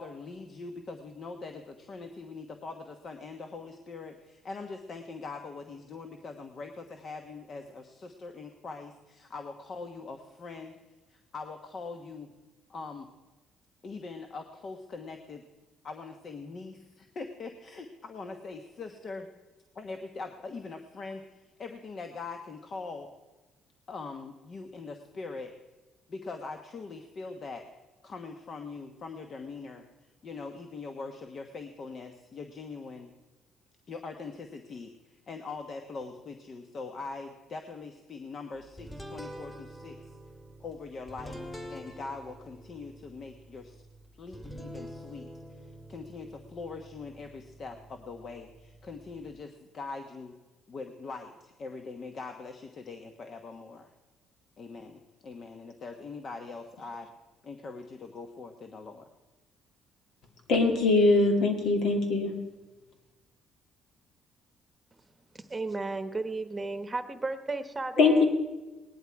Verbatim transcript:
leads you, because we know that it's a Trinity. We need the Father, the Son, and the Holy Spirit. And I'm just thanking God for what he's doing, because I'm grateful to have you as a sister in Christ. I will call you a friend. I will call you um, even a close connected, I want to say niece. I want to say sister, and everything, even a friend, everything that God can call um, you in the spirit, because I truly feel that coming from you, from your demeanor, you know, even your worship, your faithfulness, your genuine, your authenticity, and all that flows with you. So I definitely speak Numbers six, twenty-four through six over your life, and God will continue to make your sleep even sweet, continue to flourish you in every step of the way, continue to just guide you with light every day. May God bless you today and forevermore. Amen. Amen. And if there's anybody else, I encourage you to go forth in the Lord. Thank you. Thank you. Thank you. Amen. Good evening. Happy birthday, Sade. Thank you.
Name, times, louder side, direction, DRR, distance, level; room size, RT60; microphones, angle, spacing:
voice 1, 0.0-10.8 11.1-12.3 12.7-13.1 13.8-15.4 15.8-19.3 19.7-23.1 23.9-25.5 26.1-27.6 28.0-33.1 33.9-40.2 40.6-41.4 41.7-43.8 44.2-50.3 50.7-53.9 54.6-57.1 57.4-59.1, left 4 dB, 45° left, 5 dB, 1.2 m, -42 dB
sound 1, 38.8-49.4, equal, 10° left, 2.2 m, -47 dB
voice 2, 60.5-62.4 68.0-68.3, left 3 dB, 75° left, 3 dB, 2.5 m, -22 dB
voice 3, 65.3-68.2, right 3 dB, 20° right, 9 dB, 1.1 m, -34 dB
18.5 x 11.0 x 4.7 m, 1.2 s
cardioid pair, 90°, 0 cm